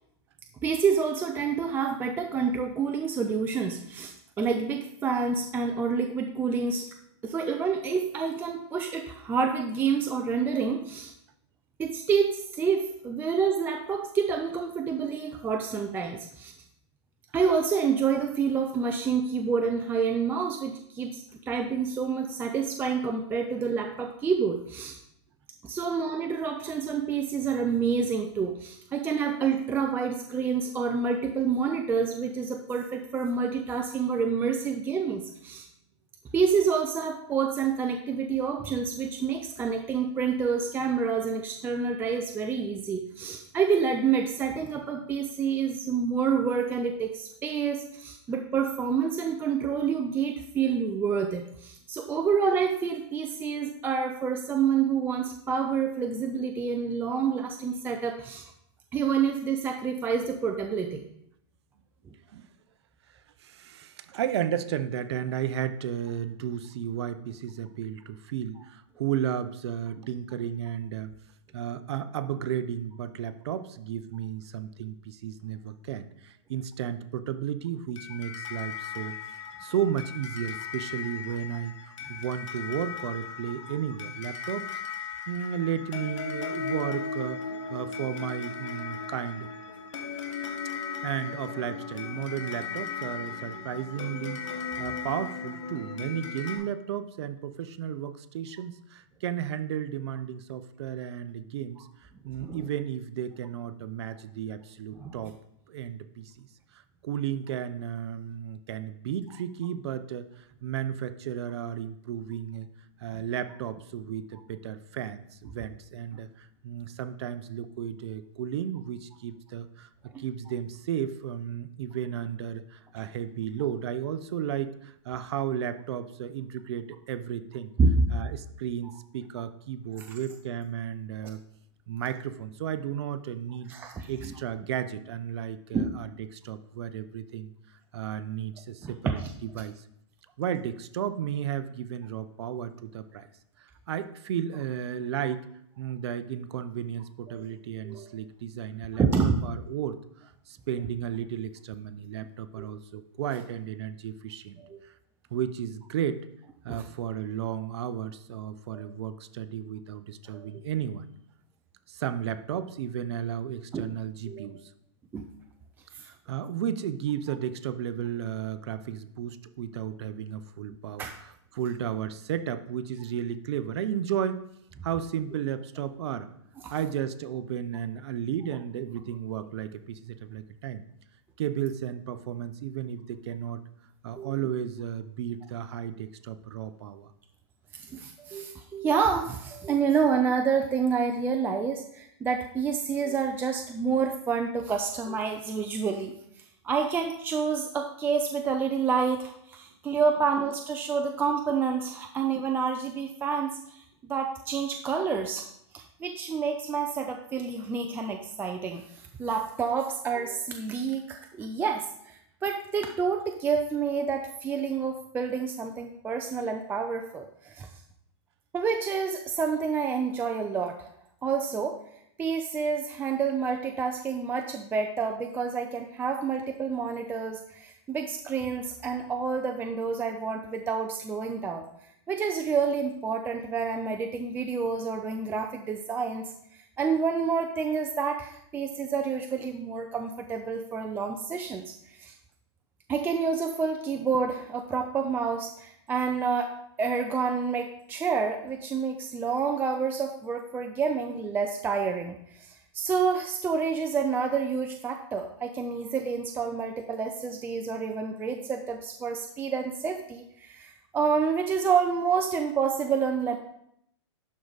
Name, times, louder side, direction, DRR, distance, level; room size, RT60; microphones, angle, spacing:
voice 1, 0.6-7.0 7.2-11.1 11.8-16.5 17.3-25.0 25.6-35.7 36.3-58.5 58.9-61.1 102.4-102.7 105.0-105.2 120.1-120.2 127.8-128.2 133.7-134.3 135.7-135.9 138.8-139.3 147.3-147.4 147.8-148.1 148.9-149.3 152.6-152.7 154.6-154.8 156.7-156.8 158.7-158.9 160.3-160.5 163.7-163.9 164.3-164.5 165.1-165.3 165.9-166.1 171.0-171.1 176.6-176.7 184.2-184.4 187.7-205.5 205.7-217.7 218.5-220.9 221.2-221.8 222.2-231.6 232.1-242.1 242.9-263.4, right 6 dB, 15° right, 4 dB, 0.5 m, -28 dB
voice 2, 63.1-71.1 71.5-79.2 79.6-84.7 85.3-89.5 91.0-94.4 94.8-105.4 105.7-112.7 113.0-119.9 120.2-127.7 128.1-131.4 131.9-133.7 134.1-137.5 137.9-139.8 140.4-143.3 143.6-145.5 145.8-154.9 155.3-156.3 156.6-161.1 161.9-164.6 166.0-174.5 174.8-176.3 176.7-180.8 181.4-183.6 184.0-187.1, right 10 dB, 60° right, 12 dB, 0.6 m, -33 dB
sound 1, 78.0-96.6, left 6 dB, 85° left, 1.8 m, -37 dB
11.5 x 4.6 x 4.0 m, 0.73 s
hypercardioid pair, 140°, 15 cm